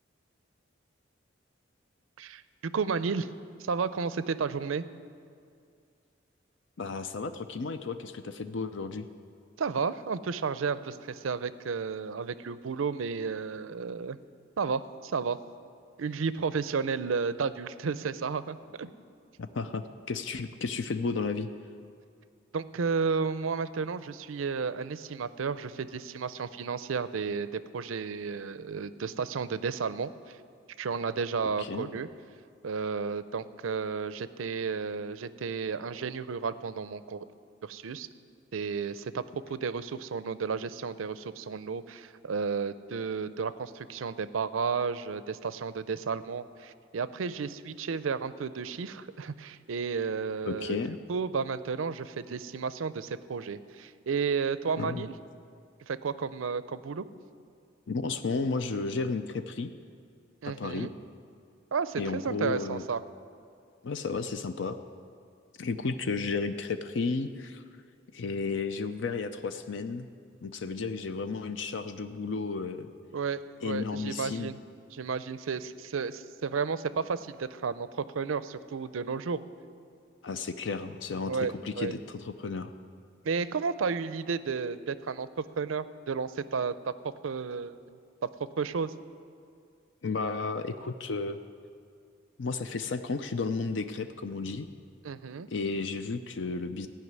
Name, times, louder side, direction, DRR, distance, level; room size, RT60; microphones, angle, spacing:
voice 1, 2.2-3.3 3.6-4.9 9.6-14.2 14.6-15.4 16.0-18.9 22.5-30.4 30.8-32.1 32.6-37.3 37.6-38.1 38.5-50.8 51.1-55.1 55.9-57.1 60.4-60.9 61.7-63.0 73.1-74.6 74.9-79.4 81.3-82.0 83.2-87.8 88.2-88.9 95.0-95.5, right 5 dB, 85° right, 14 dB, 0.5 m, -32 dB
voice 2, 6.8-9.1 19.4-21.5 31.4-31.9 50.4-51.0 54.8-55.0 57.9-59.7 60.6-60.9 62.0-62.8 63.8-64.8 65.6-67.6 68.1-70.1 70.4-72.9 73.6-74.5 80.2-81.3 81.6-82.7 90.0-91.4 92.4-94.7 95.5-96.9, left 4 dB, 65° left, 9 dB, 0.5 m, -33 dB
15.5 x 5.8 x 9.4 m, 2.3 s
head